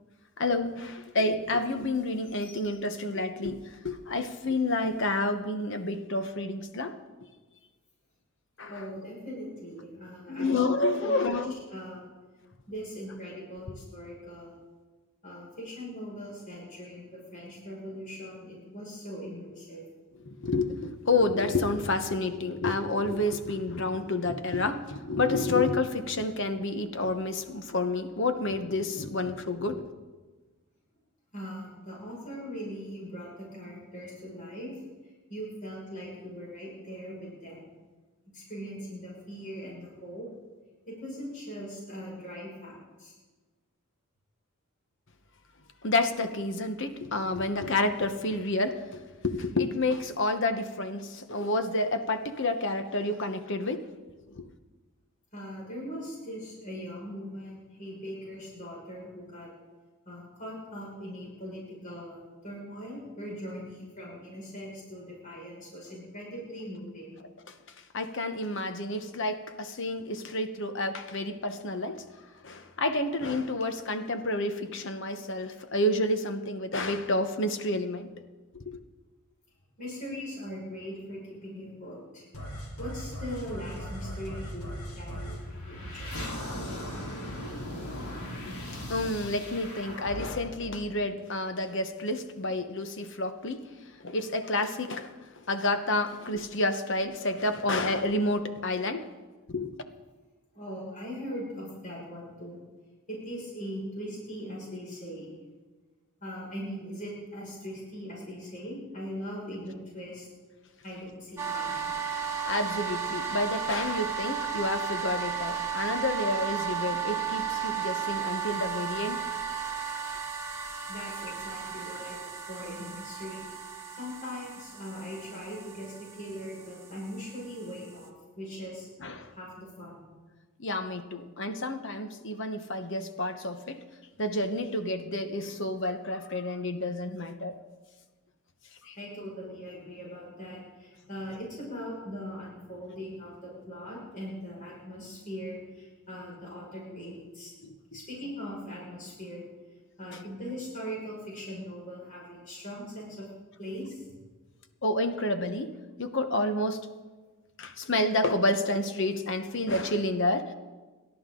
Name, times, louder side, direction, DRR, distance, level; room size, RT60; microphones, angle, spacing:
voice 1, 0.4-7.0 8.6-8.8 10.3-11.6 20.2-29.9 45.8-53.8 54.3-54.4 67.5-67.6 67.9-72.0 72.4-78.1 78.5-78.8 88.7-93.7 94.0-95.1 95.5-99.1 99.5-99.8 112.4-119.2 129.0-129.3 130.6-133.8 134.2-137.6 138.8-139.0 147.6-147.7 154.8-156.9 157.6-160.5, left 2 dB, 55° left, 8 dB, 1.1 m, -29 dB
voice 2, 8.7-10.5 11.0-11.4 11.7-12.1 12.7-14.6 15.2-19.8 31.3-34.7 35.3-37.7 38.3-40.3 40.9-43.1 55.3-59.5 60.1-67.1 79.8-82.2 82.8-86.3 100.5-102.6 103.1-105.3 106.2-110.3 110.8-111.9 120.9-128.9 129.3-130.1 139.0-147.5 147.9-149.4 150.0-153.3 153.6-154.0, equal, 35° left, -5 dB, 6.0 m, -40 dB
sound 1, 82.3-91.7, equal, 70° left, 3.8 m, -38 dB
sound 2, 111.4-128.1, right 7 dB, 10° right, 1.2 m, -34 dB
29.5 x 12.0 x 3.9 m, 1.3 s
head